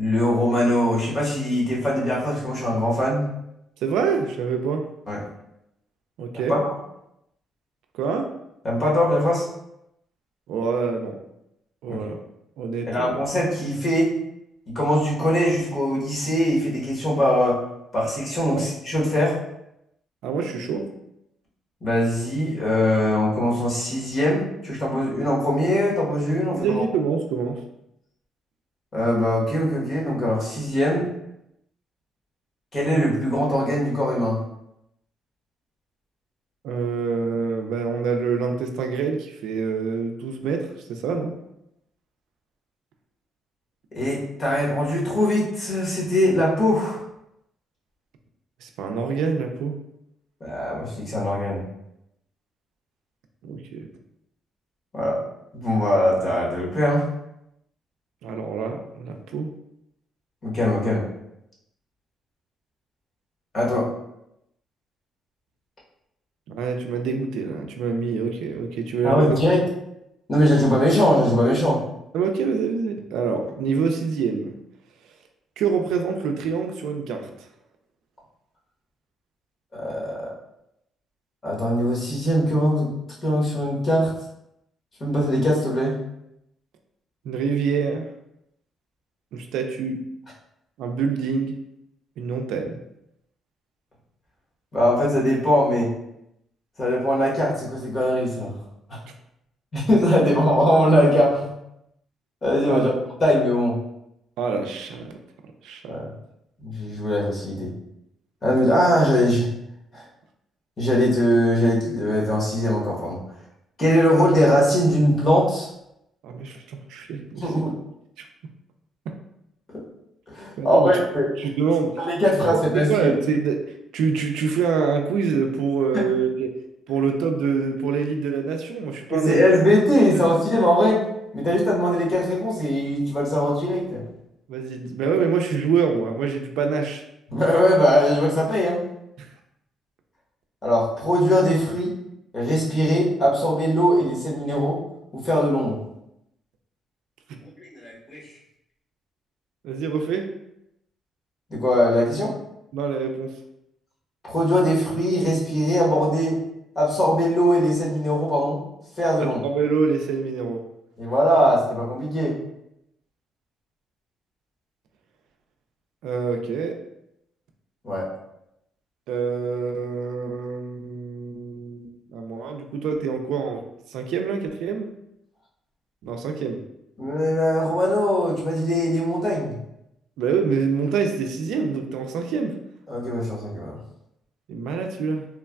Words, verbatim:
Le Romano, je sais pas si t'es fan de bière parce que moi je suis un grand fan. C'est vrai? Je savais pas. Ouais. Ok. T'aimes pas? Quoi? T'aimes pas toi, Belfast? Ouais, non. Ok. Voilà. Elle a un Honnêtement. concept qui fait, il commence du collège jusqu'au lycée, et il fait des questions par, euh, par section, donc c'est chaud de faire. Ah, moi, je suis chaud. Vas-y, euh, on commence en sixième. Tu veux que je t'en pose une en premier? T'en poses une? On fait Vas-y, comment? commence, commence. Euh, bah ok, ok, ok. Donc alors sixième, quel est le plus grand organe du corps humain? Euh, ben, on a le- l'intestin grêle qui fait euh, douze mètres, c'est ça, non? Et t'as répondu trop vite, c'était la peau. C'est pas un organe, la peau? Bah moi je dis que c'est un organe. Ok. Voilà. Bon bah t'as t'as loupé, hein? Alors là, la peau. Au calme, au calme. À toi. Ouais, tu m'as dégoûté, là. Tu m'as mis... Ok, ok, tu veux la Ah ouais, refaire? direct. Non mais je joue pas méchant, je joue pas méchant. Ah, ok, vas-y, vas-y. Alors, niveau sixième. Que représente le triangle sur une carte? Euh, Attends, niveau sixième, que rentre triangle sur une carte? Tu peux me passer les cartes, s'il te plaît? Une rivière, une statue, un building, une montagne. Bah en fait ça dépend, mais ça dépend de la carte, c'est quoi ces conneries ça? Ça dépend vraiment de la carte. Vas-y, on va dire taille, mais bon. Ah la chatte, ah, la chatte. Ouais, j'ai joué la facilité. Ah, mais- ah, j'allais j'allais te. J'allais te. T'es en sixième encore, pardon. Quel est le rôle des racines d'une plante? Ah mais je vais t'enculer, mais c'est... En Attends, vrai, tu, tu demandes... les quatre phrases, c'est C'est quoi? facile. c'est- Tu, tu, tu fais un, un quiz pour, euh, les- pour le top de... pour l'élite de la nation. Moi, je suis pas un C'est élite. S B T, c'est en sixième en vrai. Mais t'as juste à demander les quatre réponses et tu vas le savoir direct. Vas-y. dis- Bah ouais, mais moi, je suis joueur, moi. Moi, j'ai du panache. Bah ouais, bah je vois que ça paye, hein. Alors, produire des fruits, respirer, absorber l'eau et les sels minéraux ou faire de l'ombre. Vas-y, refais. C'est quoi la question? Non, la réponse. Produire des fruits, respirer, aborder, absorber l'eau et les sels minéraux, pardon, faire de l'ombre. Absorber l'eau, les sels minéraux. Et voilà, c'était pas compliqué. Euh, ok. Ouais. Euh... À moi. Du coup, toi, t'es en quoi? En cinquième, là? Quatrième? Non, cinquième. Mais, euh, Romano, tu m'as dit les, les montagnes. Bah oui, mais montagne, c'était sixième, donc t'es en cinquième. Ok, bah, je suis en cinquième alors. C'est malade, celui-là.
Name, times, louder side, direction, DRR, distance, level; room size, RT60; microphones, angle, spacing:
voice 1, 0.0-3.3 5.1-5.2 6.5-6.6 8.6-9.4 11.9-12.1 12.9-14.2 14.7-17.6 17.9-19.4 21.8-26.8 28.9-31.1 32.7-34.4 43.9-47.0 50.4-51.6 54.9-55.2 55.5-57.1 60.4-61.0 63.5-63.9 69.0-69.6 70.3-71.8 79.7-80.1 81.4-82.9 83.2-84.1 85.0-86.0 94.7-95.9 96.8-98.5 98.9-99.0 99.7-101.5 102.4-102.9 103.2-103.8 105.9-106.0 106.6-107.7 108.4-109.5 109.9-110.0 110.8-113.2 113.8-115.7 117.4-117.8 120.3-121.3 122.0-123.1 125.9-126.1 129.1-131.0 131.3-134.0 137.3-138.8 140.6-141.9 142.3-144.8 145.1-145.8 147.4-148.2 151.5-152.3 154.2-156.4 156.7-158.6 159.0-159.4 161.0-162.4 167.8-168.1 177.0-179.6 182.9-183.8, equal, 40° left, -4 dB, 1.1 m, -21 dB
voice 2, 3.8-4.8 6.2-6.6 7.9-8.3 10.5-11.2 11.8-12.2 12.6-13.2 18.5-18.7 20.2-20.8 26.5-27.6 36.6-41.3 48.6-49.8 53.4-53.9 58.2-59.5 66.5-69.4 72.1-74.5 75.6-77.3 87.2-88.1 89.3-90.0 90.8-91.6 92.2-92.8 102.6-102.9 104.4-105.2 105.6-106.0 116.2-117.5 120.6-120.9 121.4-122.1 122.5-122.6 122.9-123.6 123.9-126.5 126.9-129.5 130.1-130.2 134.5-137.0 139.2-139.3 147.3-147.4 149.6-150.3 152.7-153.3 159.2-160.6 166.0-166.7 169.1-173.6 173.9-174.9 176.0-176.6 180.2-182.6 184.5-185.3, right 5 dB, 85° right, 4 dB, 0.3 m, -25 dB
3.1 x 2.2 x 2.3 m, 0.81 s
cardioid pair, 90°, 0 cm